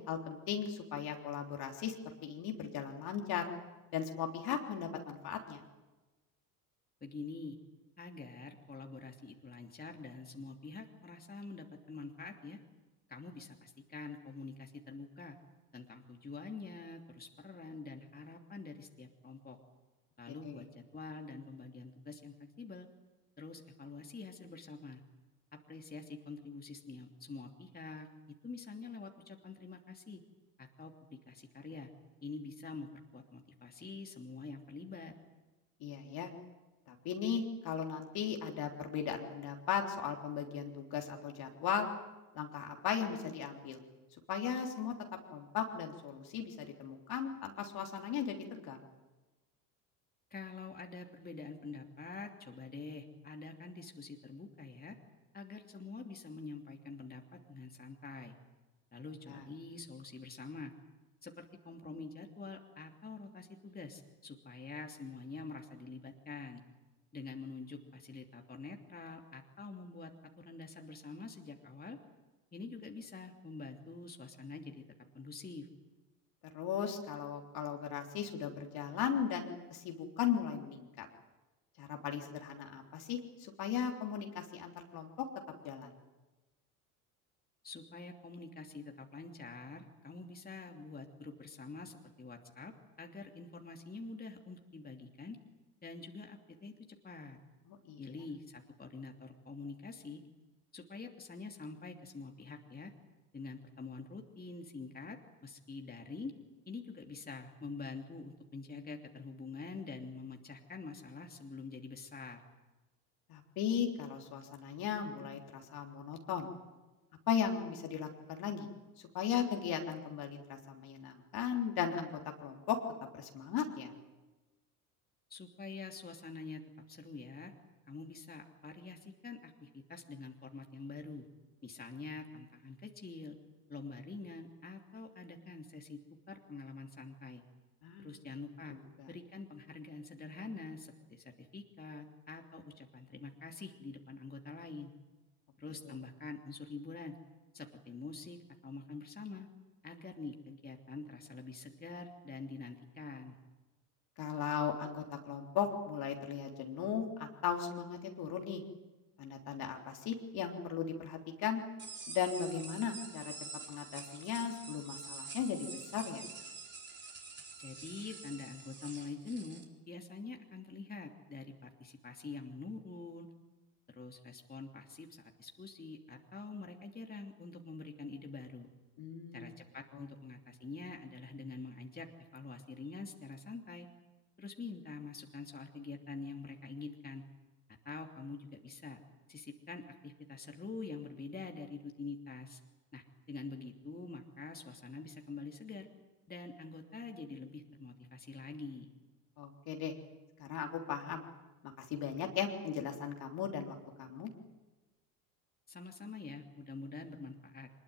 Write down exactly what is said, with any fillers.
Hal penting supaya kolaborasi seperti ini berjalan lancar dan semua pihak mendapat manfaatnya. Begini, agar kolaborasi itu lancar dan semua pihak merasa mendapatkan manfaat ya, kamu bisa pastikan komunikasi terbuka tentang tujuannya, terus peran dan harapan dari setiap kelompok. Lalu buat Oke. jadwal dan pembagian tugas yang fleksibel. Terus evaluasi hasil bersama. Apresiasi kontribusi senia- semua pihak, itu misalnya lewat ucapan terima kasih atau publikasi karya. Ini bisa memperkuat motivasi semua yang terlibat. Iya ya. Tapi nih, kalau nanti ada perbedaan pendapat soal pembagian tugas atau jadwal, langkah apa yang bisa diambil supaya semua tetap kompak dan solusi bisa ditemukan tanpa suasananya jadi tegang? Kalau ada perbedaan pendapat, coba deh adakan diskusi terbuka ya, agar semua bisa menyampaikan pendapat dengan santai. Lalu Ya, cari solusi bersama, seperti kompromi jadwal atau rotasi tugas, supaya semuanya merasa dilibatkan. Dengan menunjuk fasilitator netral atau membuat aturan dasar bersama sejak awal, ini juga bisa membantu suasana jadi tetap kondusif. terus kalau kolaborasi sudah berjalan dan kesibukan mulai meningkat, cara paling sederhana apa sih supaya komunikasi antar kelompok tetap jalan? Supaya komunikasi tetap lancar, kamu bisa buat grup bersama seperti WhatsApp agar informasinya mudah untuk dibagikan dan juga update-nya itu cepat. Oh iya. Pilih satu koordinator komunikasi supaya pesannya sampai ke semua pihak ya. Dengan pertemuan rutin singkat meski daring, ini juga bisa membantu untuk menjaga keterhubungan dan memecahkan masalah sebelum jadi besar. Tapi kalau suasananya mulai terasa monoton, apa yang bisa dilakukan lagi supaya kegiatan kembali terasa menyenangkan dan anggota kelompok tetap bersemangat ya? Supaya suasananya tetap seru ya, kamu bisa variasikan aktivitas dengan format yang baru. Misalnya tantangan kecil, lomba ringan, atau adakan sesi tukar pengalaman santai. Ah, Terus jangan lupa juga. berikan penghargaan sederhana seperti sertifikat atau ucapan terima kasih di depan anggota lain. Oke Terus deh. tambahkan unsur hiburan seperti musik atau makan bersama agar nih kegiatan terasa lebih segar dan dinantikan. Kalau anggota kelompok mulai terlihat jenuh atau semangatnya turun nih, tanda-tanda apa sih yang perlu diperhatikan dan bagaimana cara cepat mengatasinya sebelum masalahnya jadi besar ya? Jadi, tanda anggota mulai jenuh biasanya akan terlihat dari partisipasi yang menurun, terus respon pasif saat diskusi, atau mereka jarang untuk memberikan ide baru. Cara Hmm, cepat untuk gitu. mengatasinya adalah dengan mengajak evaluasi ringan secara santai, terus minta masukan soal kegiatan yang mereka inginkan. Atau kamu juga bisa sisipkan aktivitas seru yang berbeda dari rutinitas. Nah, dengan begitu maka suasana bisa kembali segar dan anggota jadi lebih termotivasi lagi. Oke deh, sekarang aku paham. Makasih banyak ya penjelasan kamu dan waktu kamu. Sama-sama ya, mudah-mudahan bermanfaat.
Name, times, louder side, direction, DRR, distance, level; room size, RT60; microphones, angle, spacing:
voice 1, 0.1-1.9 2.2-3.5 3.9-5.6 20.3-20.6 35.8-36.3 36.9-41.9 42.3-43.8 44.3-44.9 45.3-48.8 59.3-59.4 76.5-81.1 81.8-85.3 85.6-85.9 97.7-98.1 113.3-116.5 117.3-118.7 119.1-122.1 122.4-123.9 137.8-138.2 139.0-139.1 145.9-146.0 154.2-158.6 159.2-161.6 162.1-163.3 163.7-166.2 179.0-179.5 179.9-180.1 199.4-199.9 200.4-201.2 201.9-204.3, left 8 dB, 55° left, 3 dB, 3.5 m, -37 dB
voice 2, 7.0-7.6 8.0-12.6 13.1-15.4 15.7-19.6 20.2-22.9 23.4-25.0 25.7-28.1 28.4-30.2 30.6-31.9 32.2-32.9 33.1-35.1 50.3-55.0 55.3-58.3 58.9-60.7 61.2-66.6 67.1-70.1 70.4-72.0 72.5-74.8 75.1-75.7 87.6-95.4 95.8-97.4 98.0-100.2 100.7-102.9 103.3-106.3 106.7-112.4 125.3-126.6 126.9-127.5 127.9-131.3 131.6-133.4 133.7-136.0 136.3-137.4 138.0-138.8 139.1-144.9 145.6-147.2 147.5-149.5 149.8-153.4 167.6-173.3 173.9-178.7 179.3-183.9 184.4-187.2 187.8-189.0 189.3-192.6 192.9-195.9 196.3-198.9 205.7-207.7, left 4 dB, 20° left, 3 dB, 3.0 m, -46 dB
sound 1, 161.8-169.6, right 4 dB, 25° right, 4.1 m, -48 dB
24.0 x 21.0 x 9.3 m, 1.2 s
hypercardioid pair, 75°, 44 cm